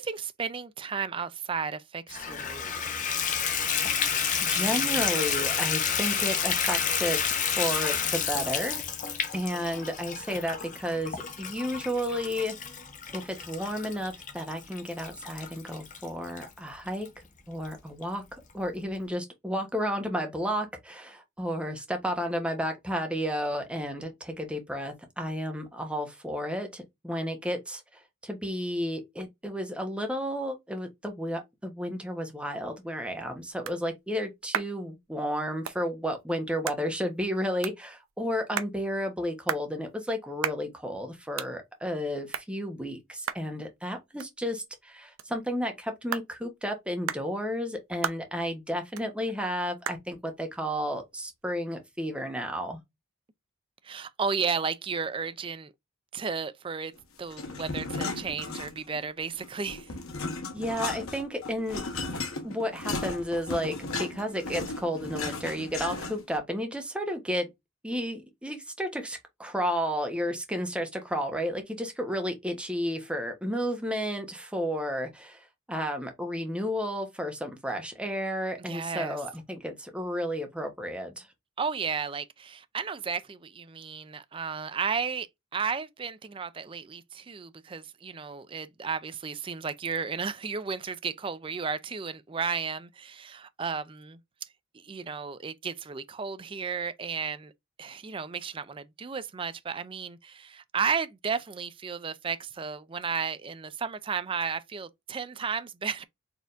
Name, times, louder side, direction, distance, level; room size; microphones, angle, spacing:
voice 1, 0.0-2.9 53.8-55.7 56.1-56.9 57.2-59.9 78.7-79.2 81.6-85.3 85.5-94.5 94.7-97.5 97.8-106.0, right 5 dB, 25° right, 0.4 m, -33 dB
Water tap faucet / Bathtub (filling or washing), 2.1-16.5 17.1-17.2 17.7-17.8 18.0-18.1, left 7 dB, 35° left, 0.7 m, -30 dB
voice 2, 4.5-8.8 9.3-12.6 13.1-17.1 17.5-27.8 28.2-52.8 60.5-61.8 62.4-67.5 67.8-81.3, equal, 5° right, 0.9 m, -32 dB
sound 1, 32.8-52.1, right 8 dB, 80° right, 0.6 m, -40 dB
sound 2, 57.3-59.0 59.3-66.4, left 3 dB, 85° left, 1.1 m, -35 dB
4.3 x 3.5 x 2.5 m
head